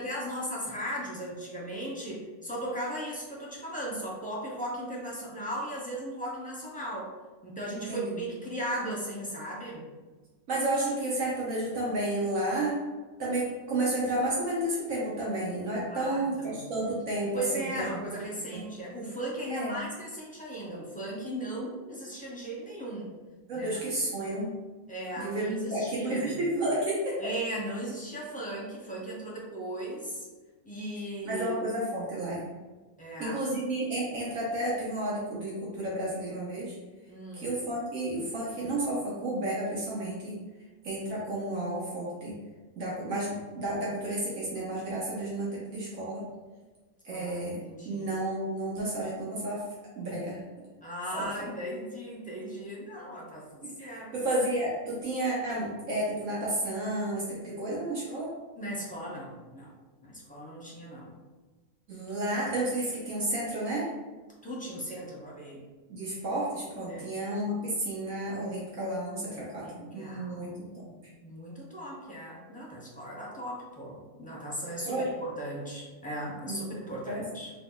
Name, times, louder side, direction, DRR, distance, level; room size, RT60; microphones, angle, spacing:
voice 1, 0.0-7.1 7.4-9.8 15.9-16.7 17.3-23.1 23.5-23.8 24.9-26.4 27.2-30.3 30.6-31.6 33.0-33.4 37.1-37.5 47.1-48.2 50.8-54.1 58.6-59.7 60.0-61.1 64.4-65.7 66.8-67.1 69.6-77.5, right 1 dB, 5° left, -4 dB, 0.7 m, -37 dB
voice 2, 7.9-8.2 10.5-12.9 13.2-18.0 18.5-18.6 19.5-19.8 23.5-24.5 25.2-27.1 31.2-32.5 33.2-36.7 37.4-40.4 40.8-42.4 42.7-46.2 47.0-47.6 47.8-49.6 50.0-50.4 51.1-51.2 53.6-58.3 61.9-63.9 65.9-69.7 69.9-70.5 74.9-75.1 76.5-76.6 77.1-77.2, right 1 dB, 70° right, -6 dB, 1.3 m, -31 dB
4.5 x 2.3 x 3.8 m, 1.3 s
omnidirectional pair, 1.4 m